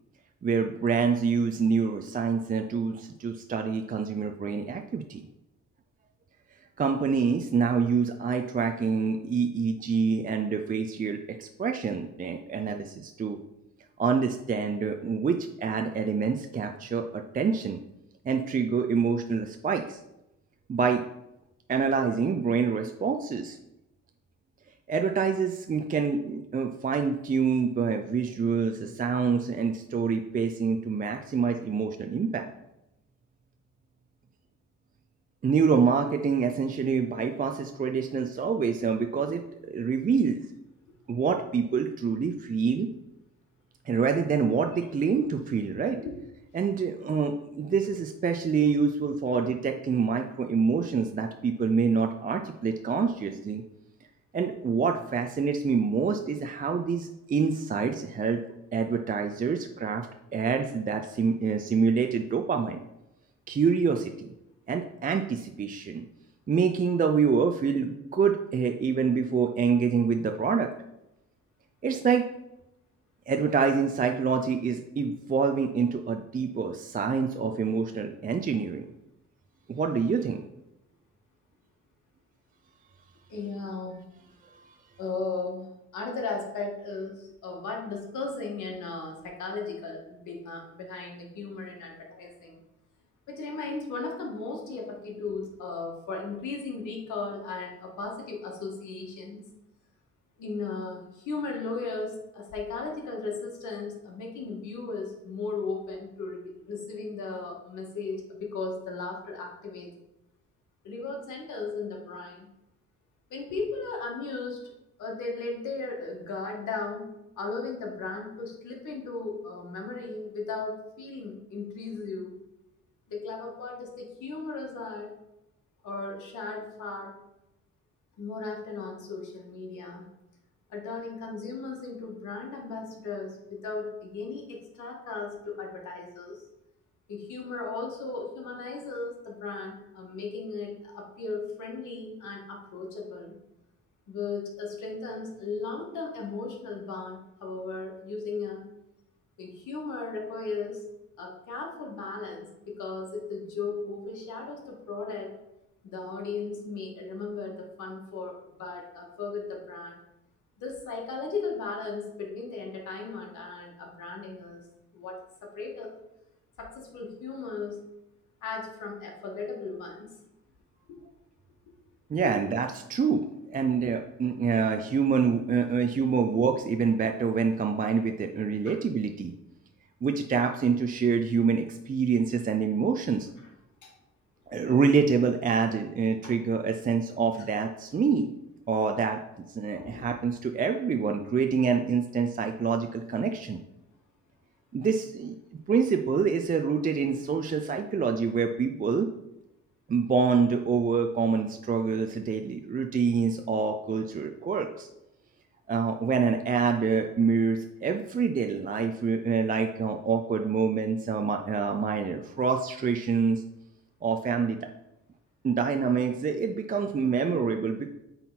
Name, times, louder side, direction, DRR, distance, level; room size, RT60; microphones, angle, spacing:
voice 1, 0.4-5.2 6.8-13.4 14.0-17.8 18.2-20.0 20.7-21.0 21.7-23.6 24.9-32.5 35.4-39.4 39.7-40.4 41.1-42.9 43.9-46.0 46.5-53.6 54.3-58.4 58.7-62.8 63.5-64.3 64.7-66.0 66.5-70.7 71.8-72.3 73.3-78.9 79.7-80.4 172.1-179.3 180.0-183.3 184.5-188.3 188.7-189.2 189.5-193.6 194.7-195.3 195.7-199.1 199.9-204.9 205.7-213.4 214.0-214.7 215.4-217.9, right 5 dB, 30° right, 5 dB, 0.5 m, -26 dB
voice 2, 83.3-84.0 85.0-85.7 85.9-92.6 93.3-99.5 100.4-109.9 110.8-112.5 113.3-114.6 115.0-117.1 117.4-122.3 123.1-125.1 125.8-127.1 128.2-130.1 130.7-136.4 137.1-143.3 144.1-148.6 149.4-150.8 151.2-155.3 155.8-160.0 160.6-164.6 164.9-165.9 166.6-167.8 168.4-170.1 170.9-171.0 172.2-172.3 178.7-178.8 183.8-183.9 186.2-186.4 189.8-190.3, left 4 dB, 75° left, 0 dB, 2.0 m, -36 dB
8.2 x 4.0 x 4.1 m, 0.89 s
cardioid pair, 90°, 30 cm